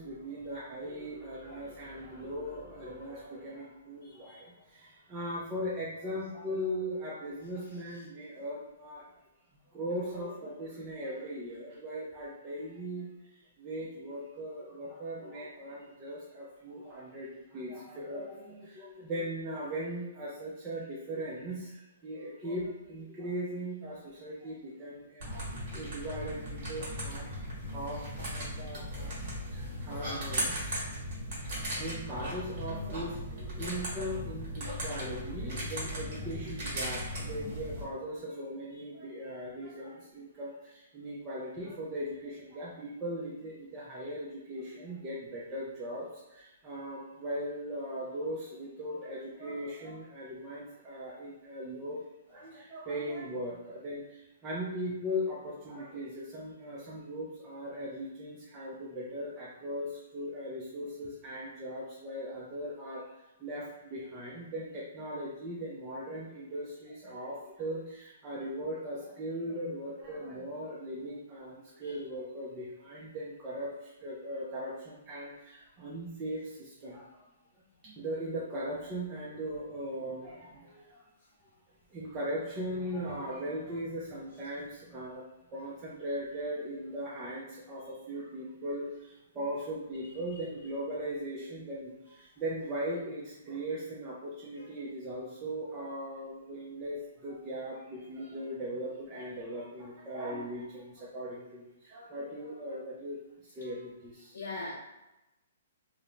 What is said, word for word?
between the high earners and low earners becoming too wide. Uh, for example, a businessman may earn uh, crores of rupees in a every year, while a daily wage worker worker may earn just a few hundred rupees. Uh, Then, uh, when uh, such a difference ke- keep increasing, a society become uh, divided into half, half and uh, half. The causes of this income inequality, then education gap. Then there causes of so many uh, reasons. Income inequality for the education gap. People with a, with a higher education get better jobs, um, while uh, those without education uh, remains uh, in a low paying work. Then unequal opportunities. Some uh, some groups or uh, regions have the better access to uh, resources and jobs, while other are left behind. Then technology. Then modern industries often uh, reward a skilled worker more, leaving an unskilled worker behind. Then corrupt, uh, uh, corruption and unfair system. The in the corruption and the uh, in corruption, uh, wealth is sometimes uh, concentrated in the hands of a few people, powerful people. Then globalization, then then while it creates an opportunity, it is also uh, winless the gap between the developed and developing uh, regions. According to me, what you uh, what you say about this? Yeah,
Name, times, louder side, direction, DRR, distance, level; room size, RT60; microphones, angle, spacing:
voice 1, 0.0-9.0 9.7-13.1 13.6-21.7 22.0-30.8 31.7-52.0 52.3-63.0 63.4-77.2 77.8-81.0 81.9-85.2 85.5-103.2 103.6-103.8 104.0-104.4, equal, 20° right, -6 dB, 0.4 m, -39 dB
sound 1, 25.2-37.8, equal, 50° right, 1.2 m, -37 dB
voice 2, 104.3-104.7, left 3 dB, 75° left, -7 dB, 0.6 m, -40 dB
2.4 x 2.0 x 3.0 m, 0.94 s
hypercardioid pair, 150°, 0 cm